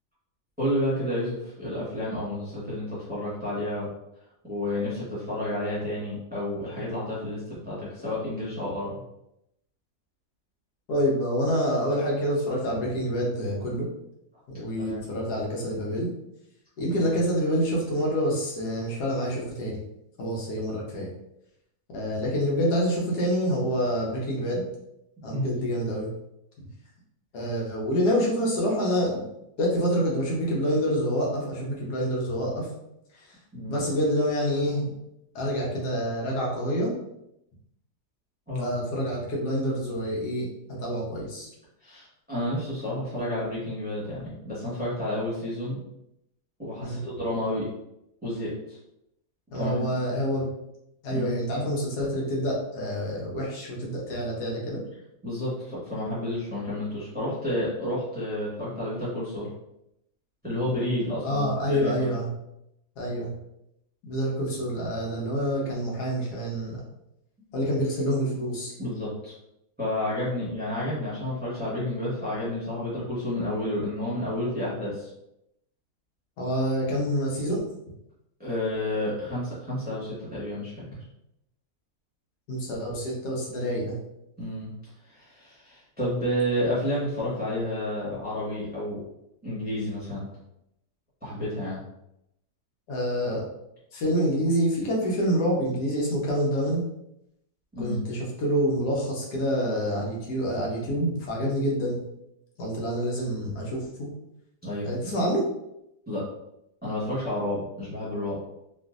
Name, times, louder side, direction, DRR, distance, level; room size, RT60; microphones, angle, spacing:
voice 1, 0.6-3.9 4.5-8.9 14.8-15.0 17.0-17.1 25.2-25.5 33.5-33.8 38.5-38.7 41.8-45.8 46.6-47.7 48.2-48.8 49.5-49.9 51.1-51.3 55.2-59.5 60.4-62.1 68.8-69.3 69.8-75.1 78.4-80.8 84.4-84.7 85.1-89.0 89.4-90.2 91.2-91.8 97.7-98.0 104.6-104.9 106.1-106.2 106.8-108.4, left 1 dB, 5° right, -9 dB, 1.0 m, -30 dB
voice 2, 10.9-13.8 14.6-16.1 16.8-19.8 20.2-21.1 21.9-24.6 25.2-26.1 27.3-29.2 29.6-32.7 33.2-33.3 33.7-34.9 35.3-36.9 38.5-41.5 46.8-47.0 49.5-50.5 51.0-54.8 61.2-62.3 63.0-63.3 64.0-66.8 67.5-68.7 76.4-77.6 82.5-83.9 92.9-93.4 93.9-96.8 97.8-102.0 102.6-104.1 104.8-105.4, equal, 80° left, -3 dB, 1.4 m, -27 dB
3.1 x 2.5 x 2.4 m, 0.82 s
omnidirectional pair, 1.7 m